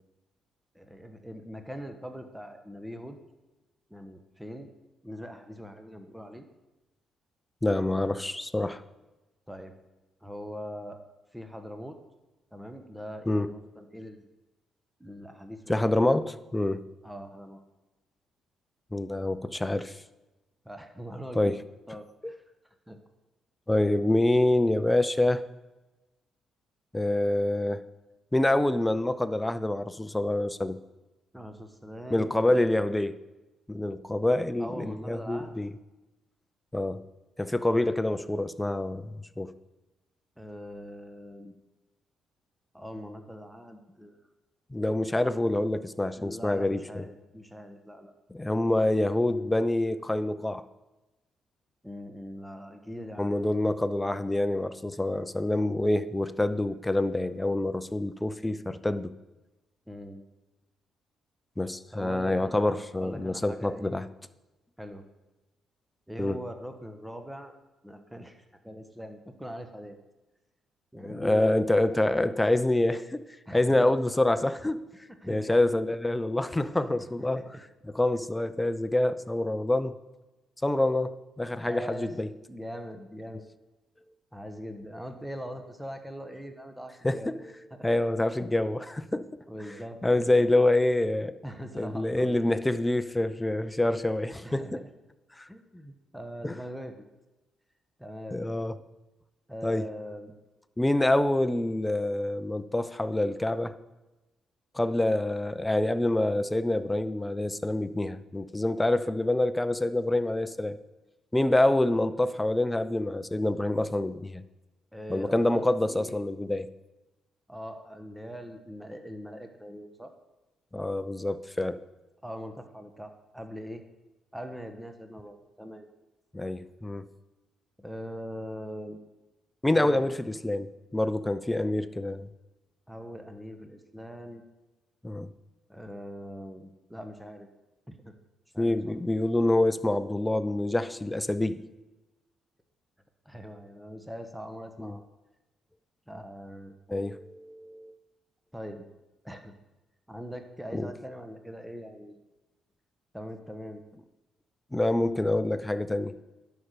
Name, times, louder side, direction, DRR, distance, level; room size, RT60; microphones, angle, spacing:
voice 1, 0.7-3.2 3.9-4.7 5.0-6.5 9.5-9.7 10.2-11.0 11.3-12.0 12.5-14.3 15.0-15.9 17.0-17.6 20.6-21.6 21.9-22.4 22.9-23.0 31.3-32.8 34.6-35.5 40.4-41.5 42.7-44.2 46.1-48.1 51.8-53.4 59.9-60.2 61.9-63.9 64.8-65.0 66.1-67.5 67.8-70.0 70.9-71.6 73.5-73.9 75.2-75.6 77.0-77.4 81.5-82.1 82.5-83.5 84.3-87.3 87.8-87.9 89.5-90.3 91.4-92.4 94.4-94.7 95.5-97.0 98.0-98.5 99.5-100.3 114.9-116.2 117.5-120.1 122.2-123.8 124.3-125.9 127.8-129.0 129.7-130.1 132.9-134.4 135.7-137.5 137.9-138.1 138.5-138.9 143.2-145.0 146.1-146.8 148.5-148.8 149.2-149.5 150.1-152.2 153.1-153.8, equal, 5° right, 6 dB, 1.1 m, -42 dB
voice 2, 7.6-8.8 13.3-13.5 15.7-16.8 18.9-20.0 21.3-21.6 23.7-25.4 26.9-27.8 28.3-30.8 32.1-33.2 33.7-35.7 36.7-37.0 37.4-39.5 44.7-47.0 48.3-50.6 53.2-59.1 61.6-64.1 66.2-66.4 71.0-73.2 73.5-74.8 75.3-77.4 77.9-80.0 80.6-82.3 87.0-87.4 87.8-89.3 90.0-91.3 91.8-94.8 95.4-95.5 96.4-96.6 98.3-98.7 99.6-99.9 100.8-103.7 104.7-110.8 111.3-114.4 115.1-116.7 120.7-121.8 126.3-127.1 129.6-132.3 135.0-135.3 138.6-141.6 144.8-144.9 146.9-147.9 150.7-150.9 154.7-156.1, left 1 dB, 10° left, 13 dB, 0.6 m, -26 dB
11.0 x 5.7 x 6.8 m, 1.1 s
cardioid pair, 75°, 0 cm